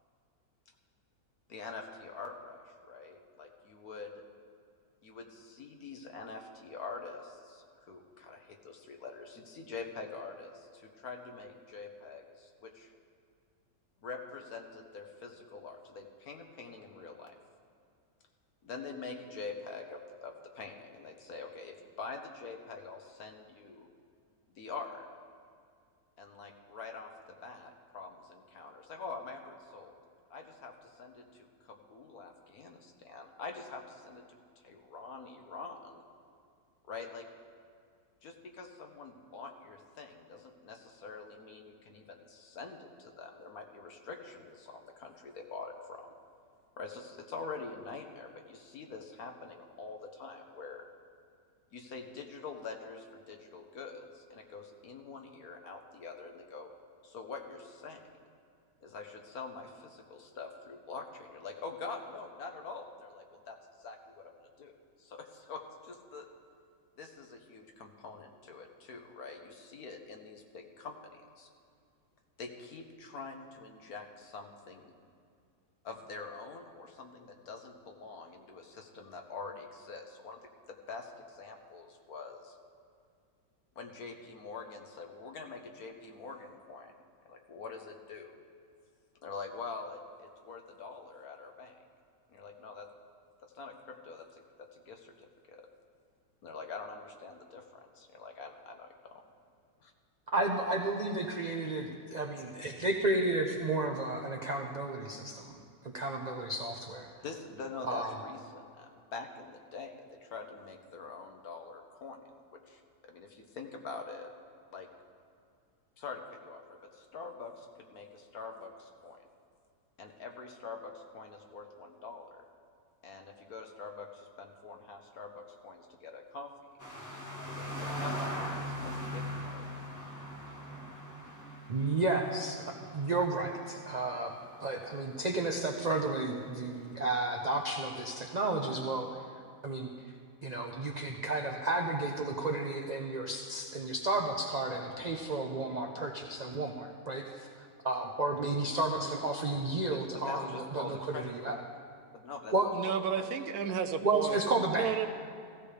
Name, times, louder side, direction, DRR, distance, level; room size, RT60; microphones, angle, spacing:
voice 1, 1.5-4.2 5.0-12.9 14.0-17.3 18.6-23.9 24.5-25.1 26.2-30.0 30.3-34.2 34.6-36.0 36.8-37.2 38.2-46.1 46.8-50.8 51.7-56.7 57.0-58.1 58.8-64.7 65.0-66.3 67.0-71.5 72.4-74.9 75.8-80.4 80.7-82.6 83.7-86.9 87.2-88.3 89.2-91.7 92.3-92.9 93.4-95.7 96.4-99.2 99.8-99.9 107.2-112.2 112.5-114.3 114.7-114.9 116.0-119.2 120.0-122.4 123.0-126.7 127.6-129.7 149.9-151.6 152.1-152.6 152.8-153.2, left 4 dB, 75° left, 3 dB, 1.5 m, -45 dB
voice 2, 100.3-107.1 107.9-108.2 131.7-132.6 132.9-134.3 134.6-139.3 139.6-139.9 140.4-151.6 152.5-152.7 154.0-154.9, right 2 dB, 40° right, 1 dB, 0.7 m, -32 dB
sound 1, 126.8-136.3 136.6-137.0 137.9-138.6, equal, 10° left, 1.3 m, -41 dB
voice 3, 152.7-154.4 154.7-155.1, right 8 dB, 75° right, 8 dB, 1.2 m, -32 dB
15.5 x 15.0 x 3.3 m, 2.3 s
omnidirectional pair, 1.6 m